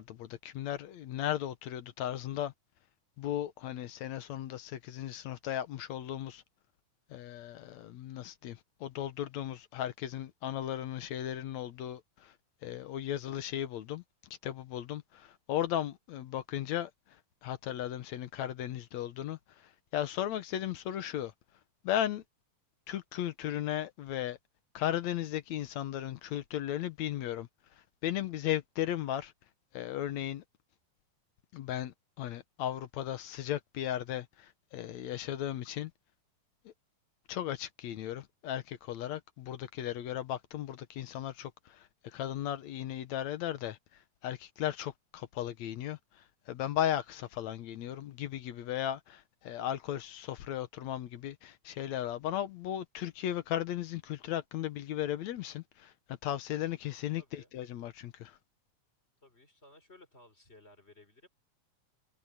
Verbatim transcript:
burada kimler nerede oturuyordu tarzında bu hani sene sonunda sekizinci sınıfta yapmış olduğumuz eee, nasıl diyeyim o doldurduğumuz herkesin anılarının şeylerinin olduğu eee, o yazılı şeyi buldum. Kitabı buldum. Oradan e, bakınca hatırladım senin Karadeniz'de olduğunu. Ya sormak istediğim soru şu. Ben Türk kültürüne ve Karadeniz'deki insanların kültürlerini bilmiyorum. Benim zevklerim var. Ee, örneğin ben hani Avrupa'da sıcak bir yerde e, yaşadığım için çok açık giyiniyorum erkek olarak. Buradakilere göre baktım. Buradaki insanlar çok e, kadınlar yine idare eder de erkekler çok kapalı giyiniyor. E, ben bayağı kısa falan giyiniyorum gibi gibi veya e, alkolsüz sofraya oturmam gibi şeyler var. Bana bu Türkiye ve Karadeniz'in kültürü hakkında bilgi verebilir misin? Ya, tavsiyelerine kesinlikle ihtiyacım var çünkü. Tabii sana şöyle tavsiyeler verebilirim.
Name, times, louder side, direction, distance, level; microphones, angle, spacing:
voice 1, 0.0-2.5 3.2-6.4 7.1-12.3 12.6-14.0 14.4-17.2 17.4-21.3 21.8-22.2 22.9-24.4 24.7-27.5 28.0-29.3 29.7-30.4 31.5-35.9 36.7-36.8 37.3-43.8 44.2-58.4, left 11 dB, 70° left, 2.1 m, -36 dB
voice 2, 57.2-57.5 59.2-61.3, left 2 dB, 20° left, 3.7 m, -58 dB
omnidirectional pair, 3.6 m